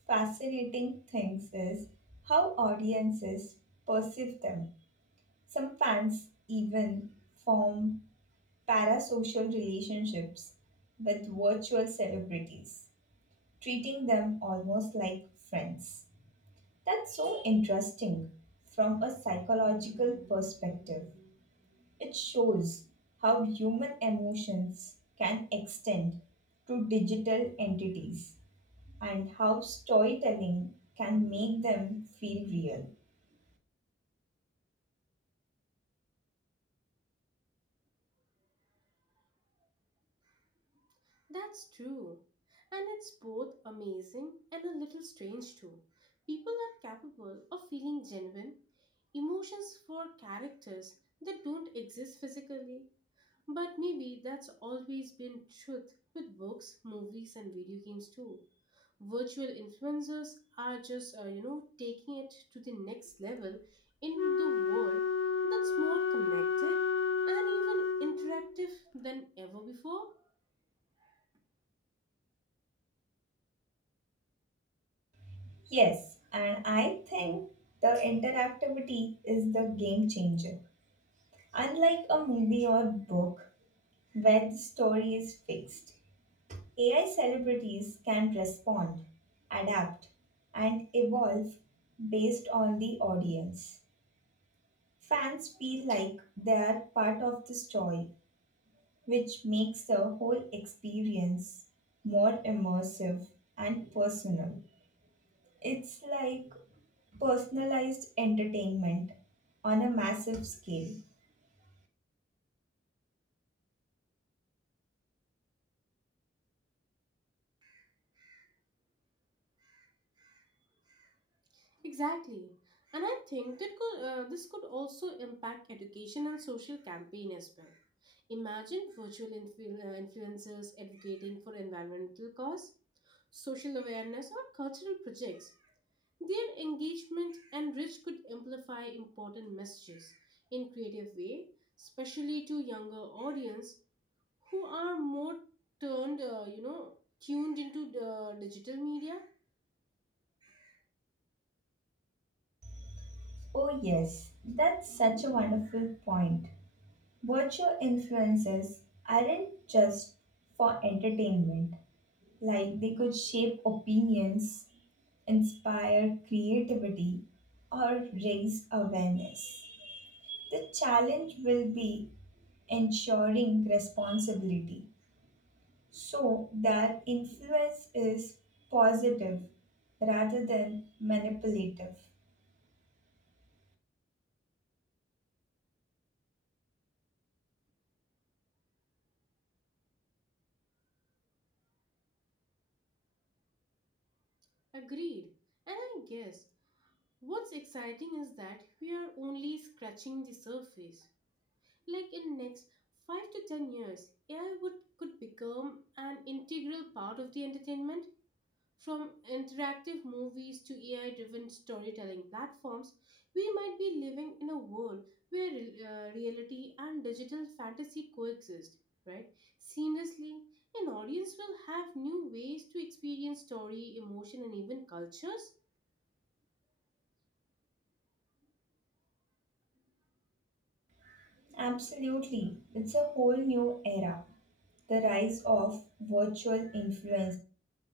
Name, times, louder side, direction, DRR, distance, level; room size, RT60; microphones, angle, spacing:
voice 1, 0.1-1.8 2.3-3.4 3.9-4.6 5.5-6.2 6.5-7.1 7.5-7.9 8.7-10.3 11.0-12.6 13.6-15.2 15.5-15.8 16.9-18.2 18.8-21.1 22.0-22.8 23.2-24.7 25.2-26.1 26.7-28.2 29.0-30.7 31.0-32.9 75.7-76.0 76.3-77.4 77.8-80.6 81.5-83.4 84.1-85.6 86.5-89.0 89.5-89.9 90.5-91.5 92.0-93.5 95.1-98.0 99.1-101.4 102.0-103.2 103.6-104.6 105.6-106.5 107.1-109.1 109.6-111.0 153.5-154.1 154.4-156.4 157.2-158.7 159.0-160.1 160.6-161.7 162.4-164.5 165.3-167.2 167.7-172.0 172.7-174.9 175.9-178.2 178.7-179.4 180.0-181.9 231.6-234.2 234.9-237.4, right 1 dB, 40° right, 0 dB, 2.3 m, -31 dB
voice 2, 41.3-42.2 42.5-45.8 46.3-48.5 49.1-50.9 51.2-52.8 53.5-55.8 56.1-58.4 59.0-63.6 64.0-65.1 65.4-66.8 67.3-70.1 117.6-117.8 118.2-118.4 119.7-119.9 120.2-120.3 121.0-121.1 121.5-122.5 122.9-127.8 128.0-132.7 133.1-135.5 136.2-140.2 140.5-141.5 141.8-143.7 144.5-145.4 145.8-146.9 147.2-149.3 150.4-150.7 194.7-195.3 195.7-196.4 197.2-201.1 201.9-202.6 203.1-208.1 208.8-215.0 215.3-218.7 219.1-220.4 220.7-225.5, right 1 dB, 25° right, 2 dB, 1.8 m, -41 dB
Wind instrument woodwind instrument, 64.1-68.6, left 5 dB, 70° left, 0.8 m, -31 dB
7.6 x 6.5 x 3.7 m, 0.35 s
head